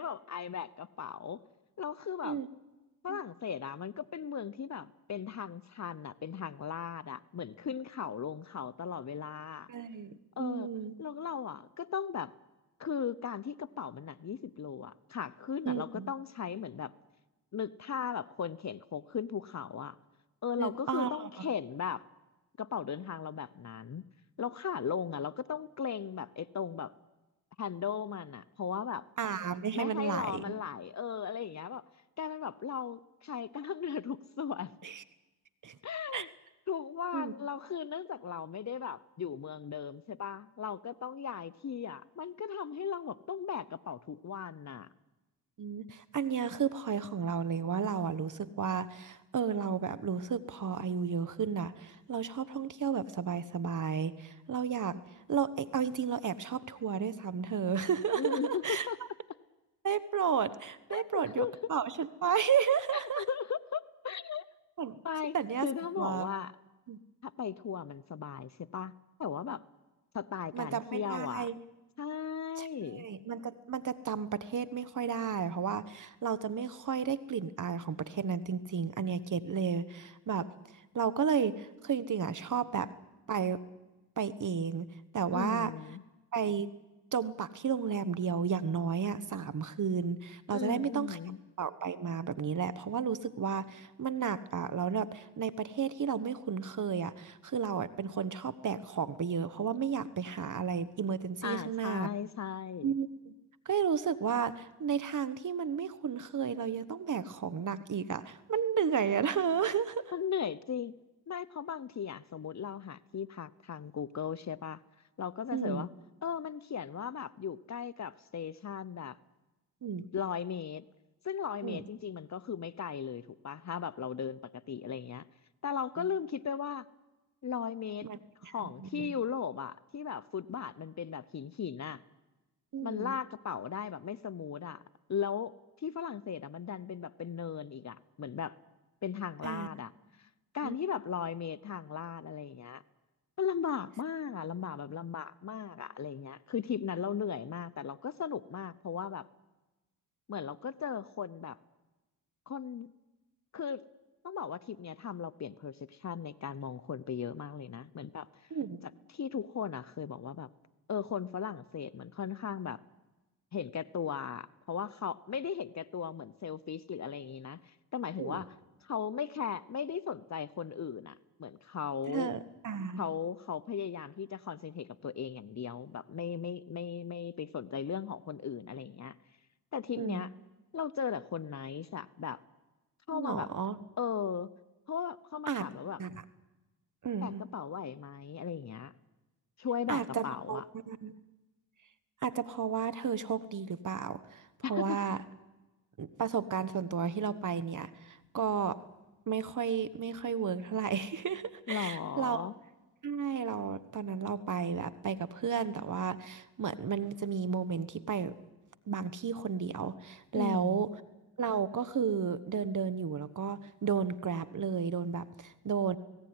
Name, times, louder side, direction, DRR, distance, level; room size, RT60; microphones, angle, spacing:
voice 1, 0.0-1.4 1.8-2.4 3.0-9.7 10.4-10.7 11.0-12.3 12.8-16.9 17.5-20.0 20.4-22.0 22.6-24.0 24.4-26.9 27.6-29.0 29.7-31.8 32.2-34.7 35.8-36.3 36.7-44.9 58.2-59.0 60.9-61.5 62.9-64.5 65.0-65.4 65.6-66.5 67.2-68.9 69.2-69.6 70.1-71.5 72.0-73.1 85.3-86.0 90.5-91.4 101.4-102.9 110.1-111.0 111.3-114.8 115.2-115.9 116.2-119.2 120.1-120.8 121.2-125.2 125.6-126.9 127.4-128.1 128.4-132.0 132.8-134.8 135.1-135.5 135.8-138.6 139.0-139.9 140.5-142.8 143.4-149.3 150.3-151.6 152.5-152.9 153.5-153.8 154.2-158.3 158.8-160.5 160.9-162.8 163.5-167.6 167.9-168.5 168.8-172.3 173.0-179.2 179.7-180.3 180.7-182.4 183.1-183.5 184.0-184.5 184.9-186.0 187.2-188.9 189.6-190.6 194.6-195.0 201.7-202.5 210.3-210.8, left 8 dB, 45° left, 17 dB, 0.8 m, -37 dB
voice 2, 9.7-10.9 15.7-16.1 20.6-21.5 29.2-30.6 34.8-35.0 35.6-35.8 36.1-36.3 37.1-37.3 45.6-55.0 55.3-58.9 59.8-63.2 64.8-65.0 65.3-65.7 66.0-66.3 66.9-67.0 70.5-71.6 72.6-80.5 80.9-82.9 83.3-83.6 84.2-84.9 85.1-85.7 86.3-86.7 87.1-91.2 91.6-102.1 102.8-103.3 103.6-110.0 115.5-115.8 119.8-120.1 121.6-121.8 126.0-126.1 128.0-129.1 132.7-133.2 139.4-139.7 140.6-140.8 158.5-158.8 168.2-168.4 172.1-172.4 172.6-173.0 180.0-180.3 183.1-183.8 185.5-185.7 186.0-186.2 187.0-187.4 189.9-191.2 192.2-195.2 196.0-198.8 199.3-202.4 203.0-208.3 208.9-210.9 211.4-216.0, right 7 dB, 50° right, 15 dB, 1.3 m, -33 dB
18.5 x 17.5 x 9.7 m, 1.1 s
supercardioid pair, 60°, 39 cm